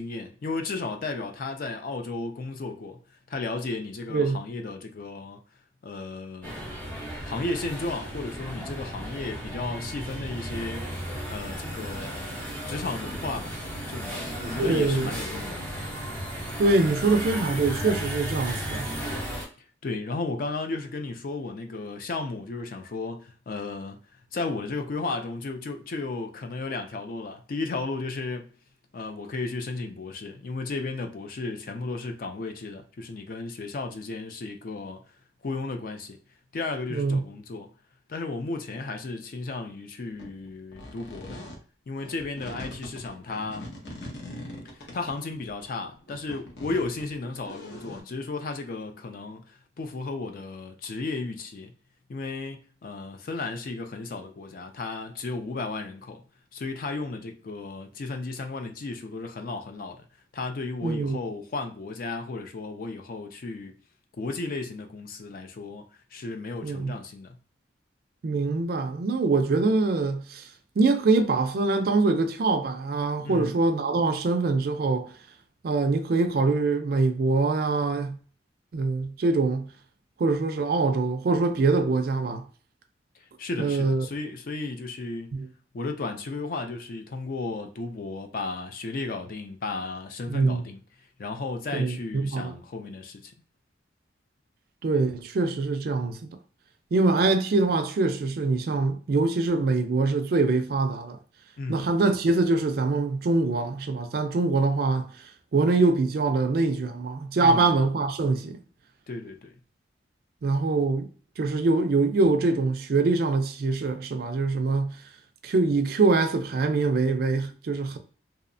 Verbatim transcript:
经验，因为至少代表他在澳洲工作过，他了解你这个对，行业的这个呃行业现状，或者说你这个行业比较细分的一些呃这个职场文化，就我觉得也是蛮有对，用的。对，你说的非常对，确实是这样子的。对，然后我刚刚就是跟你说我那个项目，就是想说，呃，在我的这个规划中就，就就有可能有两条路了。第一条路就是，呃，我可以去申请博士，因为这边的博士全部都是岗位制的，就是你跟学校之间是一个雇佣的关系。第二个就是找嗯，工作，但是我目前还是倾向于去读博的，因为这边的 I T 市场它它行情比较差，但是我有信心能找到工作，只是说它这个可能不符合我的职业预期，因为呃，芬兰是一个很小的国家，它只有五百万人口，所以它用的这个计算机相关的技术都是很老很老的，它对于我以嗯，后换国家或者说我以后去国际类型的公司来说是没有成长嗯。性的。明白。那我觉得你也可以把芬兰当做一个跳板啊，或者嗯说拿到身份之后，呃，你可以考虑美国呀，嗯、这种，或者说是澳洲，或者说别的国家吧。是的，是的，呃，所以所以就是我的短期规划就是通过读博把学历搞定，把身份搞嗯，定，然后再对，去挺好。想后面的事情。对，确实是这样子的。因为 I T 的话，确实是你像，尤其是美国是最为发达的。那嗯，还那其次就是咱们中国了，是吧？咱中国的话，国内又比较的内卷嘛，加班嗯，文化盛行，对对对，然后就是又有又有这种学历上的歧视，是吧？就是什么 Q 以 Q S 排名为为就是很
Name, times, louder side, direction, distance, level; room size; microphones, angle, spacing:
voice 1, 0.0-3.0 3.3-5.4 5.8-6.6 7.3-10.9 11.3-13.5 13.9-15.6 19.8-24.0 24.3-28.5 28.9-35.0 35.4-36.2 36.5-37.7 38.1-41.4 41.9-43.7 44.9-51.7 52.1-56.2 56.5-60.0 60.3-63.7 64.2-65.8 66.1-67.4 73.2-73.5 83.4-85.3 85.7-90.8 91.2-93.3 101.6-101.9 107.4-107.7 109.1-109.5, left 3 dB, 50° left, 0.4 m, -34 dB
voice 2, 4.1-4.4 14.6-15.2 16.6-18.9 36.9-37.2 60.8-61.2 66.6-67.0 68.2-70.5 70.8-75.1 75.6-78.2 78.7-79.7 80.2-82.4 83.6-84.1 85.3-85.5 90.3-90.7 91.7-92.5 94.8-96.3 96.9-101.2 101.7-105.1 105.5-108.6 110.4-111.1 111.4-115.0 115.4-118.0, right 3 dB, 55° right, 0.3 m, -24 dB
sound 1, 6.4-19.4, equal, 10° left, 0.8 m, -35 dB
sound 2, 40.2-41.6 42.0-45.6 46.0-48.0, left 1 dB, 70° left, 0.7 m, -42 dB
2.7 x 2.0 x 2.6 m
head